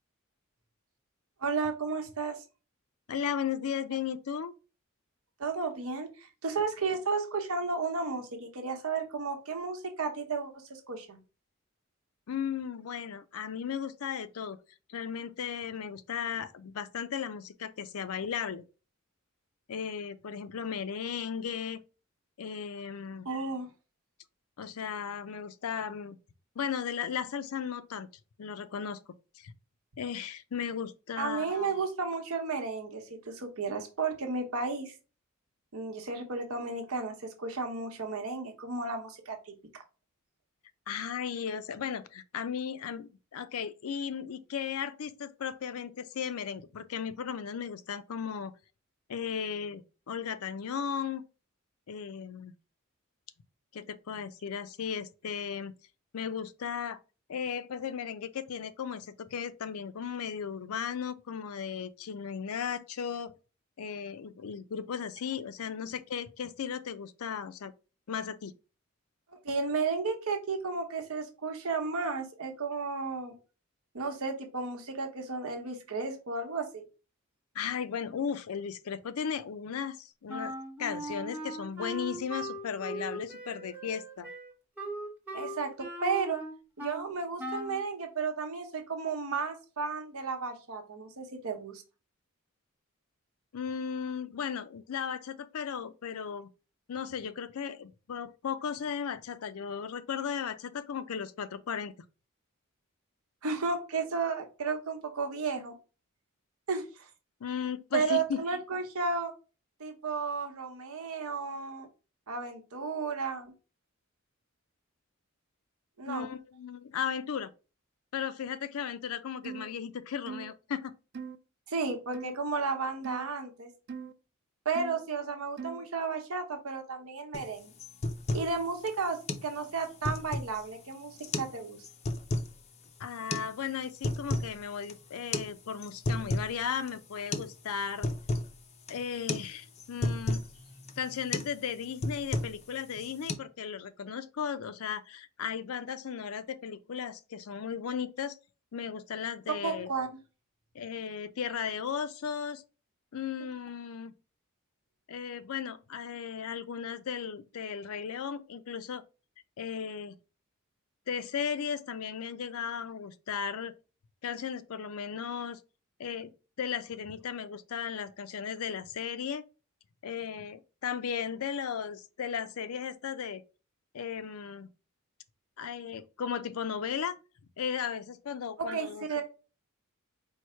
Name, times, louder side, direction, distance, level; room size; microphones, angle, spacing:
voice 1, 1.4-2.4 5.4-11.2 23.2-23.7 31.2-34.9 35.7-39.8 69.3-73.4 73.9-76.8 85.3-86.4 86.8-91.8 103.4-105.7 106.7-107.1 107.9-109.3 109.8-111.9 112.3-113.5 116.0-116.3 121.7-123.7 124.6-127.7 128.3-131.8 140.7-141.0 149.6-150.1 178.6-179.2, right 4 dB, 90° right, 1.0 m, -33 dB
voice 2, 3.1-4.5 12.3-14.6 14.9-18.6 19.7-21.8 22.4-23.3 24.6-26.2 26.6-28.1 28.4-29.0 29.4-29.5 30.0-31.7 40.9-48.5 49.1-51.2 51.9-52.5 53.7-55.7 56.1-57.0 57.3-63.3 63.8-67.7 68.1-68.5 77.5-84.3 93.5-96.5 96.9-101.9 107.4-108.4 116.0-117.5 118.1-120.9 133.0-138.1 138.9-140.4 141.0-148.4 148.7-149.9 150.7-152.6 153.1-154.1 155.1-159.0 159.6-160.2 161.1-163.7 164.2-165.6 166.0-166.3 166.6-169.5 170.0-173.4 173.9-174.7 175.6-177.2 177.6-179.2, left 7 dB, 90° left, 0.5 m, -36 dB
Wind instrument woodwind instrument, 80.3-87.1 87.4-87.8, right 1 dB, 10° right, 0.9 m, -39 dB
sound 1, 119.4-119.7 120.3-120.5 121.1-121.4 122.1-122.4 123.0-123.3 123.9-124.1 124.7-125.0 125.6-125.9, right 6 dB, 50° right, 0.4 m, -40 dB
sound 2, 127.3-127.5 127.8-128.5 128.9-129.0 129.3-129.5 129.8-130.6 131.2-131.6 131.8-132.5 133.3-133.5 133.8-134.5 134.8-134.9 135.3-135.5 135.8-136.5 136.9-137.0 137.3-137.5 137.8-138.5 138.9-139.0 139.3-139.5 139.8-140.5 140.9-141.0 141.3-141.5 141.8-142.6 142.9-143.3, left 2 dB, 30° left, 0.4 m, -32 dB
4.6 x 2.1 x 4.3 m
head